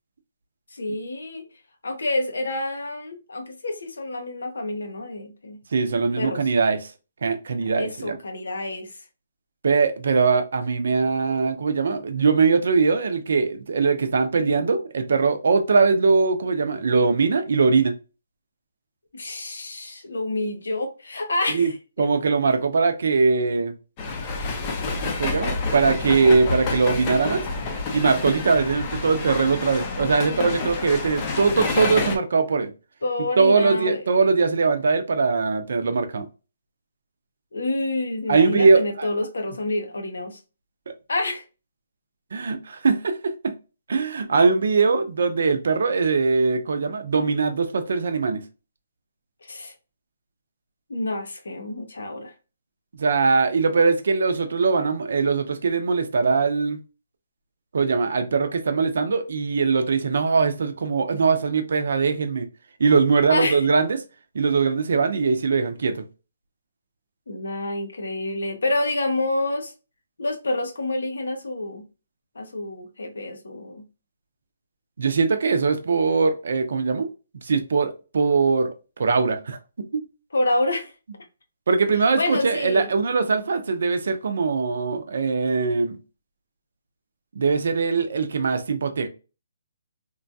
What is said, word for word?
Sí, aunque es, eran, aunque sí, sí, son la misma familia, ¿no? De, de, Sí, son los de mismos perros. canidades. Ca- Canidades se Eso, llama. caridades. Pe- Pero a, a mí me ha, ¿cómo se llama? Yo me vi otro video en el que, en el que estaban peleando, el perro otra vez lo, ¿cómo se llama? Lo domina y lo orina. Ush, lo humilló. ¡Ah! Sí, como que lo marcó para que, ¿cómo se llama? Para que, para que lo dominara más. Y marcó literalmente todo el terreno otra vez. O sea, ese perro yo creo que debe tener todo, todo, todo eso marcado por él. Y Todo todos los orinado. días, todos los días se levanta él para tenerlo marcado. Uy, me Hay un imagina video, tener todos los perros ori- orinados. ¡Ah! hay un video donde el perro, eh, ¿cómo se llama? Domina dos pastores alemanes. No, es que mucha hora. O sea, y lo peor es que los otros lo van a, mo- eh, los otros quieren molestar al, ¿cómo se llama? Al perro que están molestando y el otro dice, no, esto es como, no, esta es mi presa, déjenme. Y los muerde a los dos grandes y los dos grandes se van y ahí sí lo dejan quieto. Nada, increíble. Pero digamos, los perros cómo eligen a su, a su jefe, a su... Yo siento que eso es por, eh, ¿cómo se llama? Sí, es por, por, por aura. Por ahora. Porque primero Bueno, escuché, el- sí. uno de los alfas debe ser como, eh, debe ser el, el que más tiempo tiene.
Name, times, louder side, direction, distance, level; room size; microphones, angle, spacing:
voice 1, 0.7-1.4 1.8-5.6 6.0-6.4 7.8-8.9 19.1-22.1 33.0-34.0 37.5-40.4 41.1-41.4 49.4-49.7 50.9-52.3 63.3-63.6 67.3-69.7 70.2-71.8 72.3-73.8 80.3-80.9 82.1-82.9, left 2 dB, 90° left, 0.8 m, -28 dB
voice 2, 5.7-6.8 7.2-8.2 9.6-17.9 21.5-21.7 22.0-23.7 25.2-27.4 27.9-32.7 33.4-36.3 38.3-39.1 42.3-43.5 43.9-48.4 53.0-56.8 57.7-62.5 62.8-64.0 64.3-66.0 75.0-77.1 77.4-78.7 79.0-80.0 81.7-86.0 87.4-89.1, right 4 dB, 65° right, 0.5 m, -21 dB
sound 1, 24.0-32.2, left 3 dB, 25° left, 0.6 m, -28 dB
3.0 x 2.3 x 2.6 m
hypercardioid pair, 165°, 0 cm